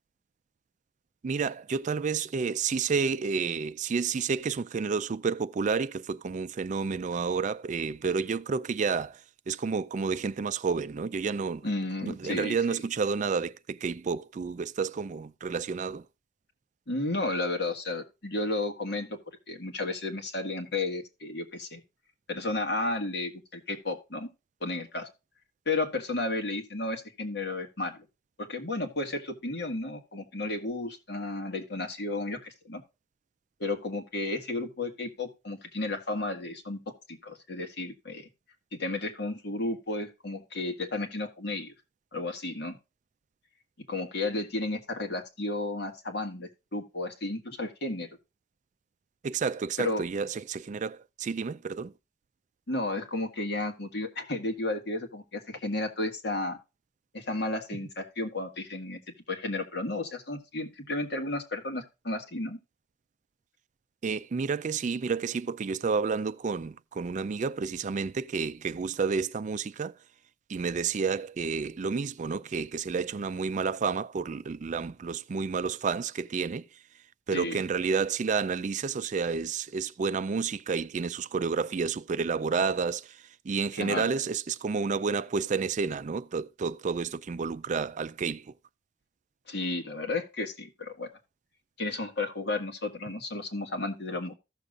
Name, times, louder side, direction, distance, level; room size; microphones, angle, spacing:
voice 1, 1.2-9.2 9.5-11.7 12.0-16.0 49.2-51.9 64.0-69.9 70.5-76.6 77.3-83.1 83.5-88.4, right 5 dB, 40° right, 0.4 m, -30 dB
voice 2, 11.6-12.8 16.9-19.2 19.5-21.8 22.3-24.3 24.6-25.1 25.7-28.0 28.4-32.8 33.6-38.3 38.7-41.7 42.1-42.8 43.9-48.1 49.8-50.0 52.7-56.6 57.1-59.0 59.3-62.6 77.3-77.6 83.7-84.1 89.5-91.1 91.8-94.3, left 2 dB, 65° left, 1.9 m, -33 dB
15.0 x 6.7 x 2.4 m
head